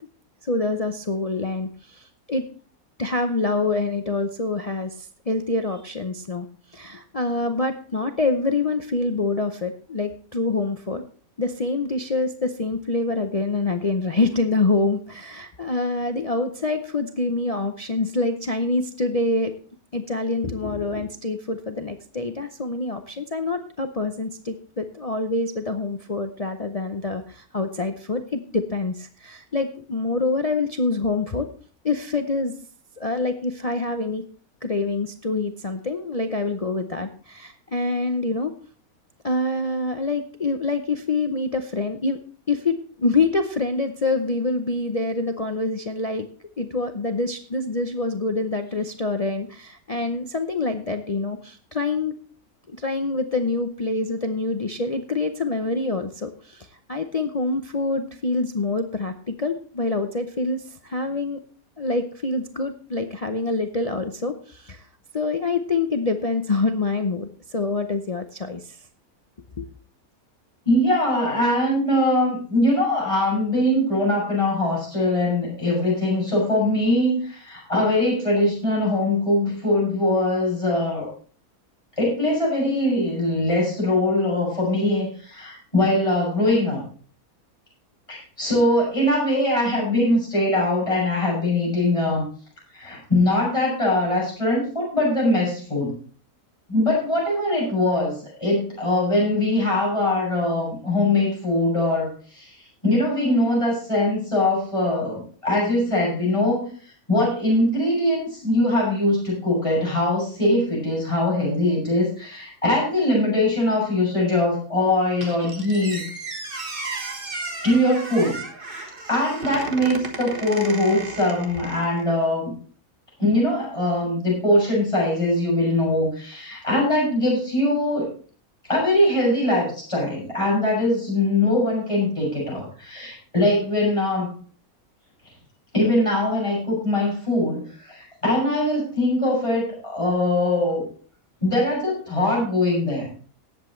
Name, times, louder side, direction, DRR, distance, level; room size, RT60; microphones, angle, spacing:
voice 1, 0.4-2.4 3.0-6.5 6.7-11.0 11.4-19.5 19.9-31.5 31.8-32.6 33.0-34.2 34.6-38.5 39.2-42.2 42.5-46.3 46.6-52.1 52.7-61.4 61.8-64.9 65.1-68.8 69.6-69.7, left 3 dB, 40° left, 6 dB, 0.5 m, -26 dB
voice 2, 70.6-81.1 82.0-86.8 88.1-92.3 92.7-95.9 96.7-102.5 102.8-106.7 107.1-116.0 117.6-122.5 123.2-128.1 128.7-134.3 135.7-140.9 141.4-143.1, left 1 dB, 20° left, -4 dB, 6.8 m, -22 dB
Squeak, 115.2-122.1, right 3 dB, 40° right, 1.7 m, -34 dB
18.0 x 8.2 x 3.2 m, 0.42 s
omnidirectional pair, 1.5 m